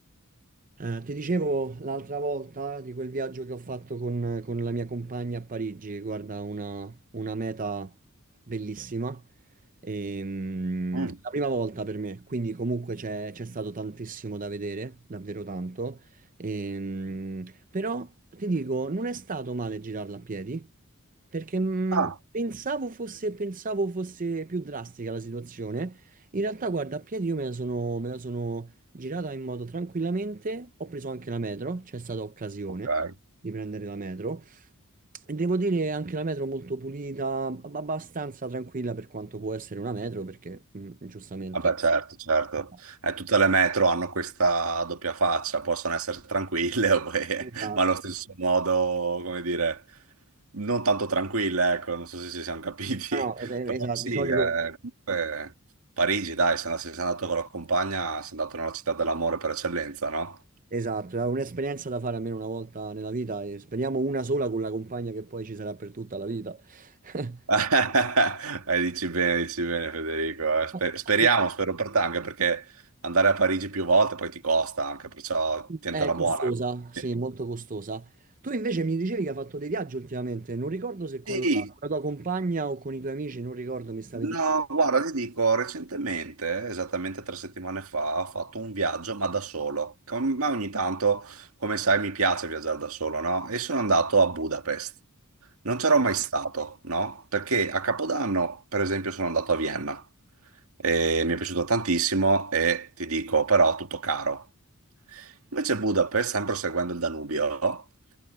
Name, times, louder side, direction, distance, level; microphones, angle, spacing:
voice 1, 0.8-7.9 8.5-9.2 9.8-20.7 21.3-32.9 33.4-34.7 35.1-41.7 47.4-47.8 53.1-54.5 60.7-67.4 70.7-70.8 75.7-78.1 78.4-84.4 95.7-95.8, right 3 dB, 40° right, 0.6 m, -32 dB
voice 2, 41.5-49.8 50.5-53.2 53.7-53.8 54.1-54.7 55.1-55.5 56.0-60.4 67.5-72.6 73.0-76.5 81.3-81.7 84.2-94.9 95.6-100.0 100.8-104.4 105.1-107.8, right 4 dB, 80° right, 2.0 m, -26 dB
head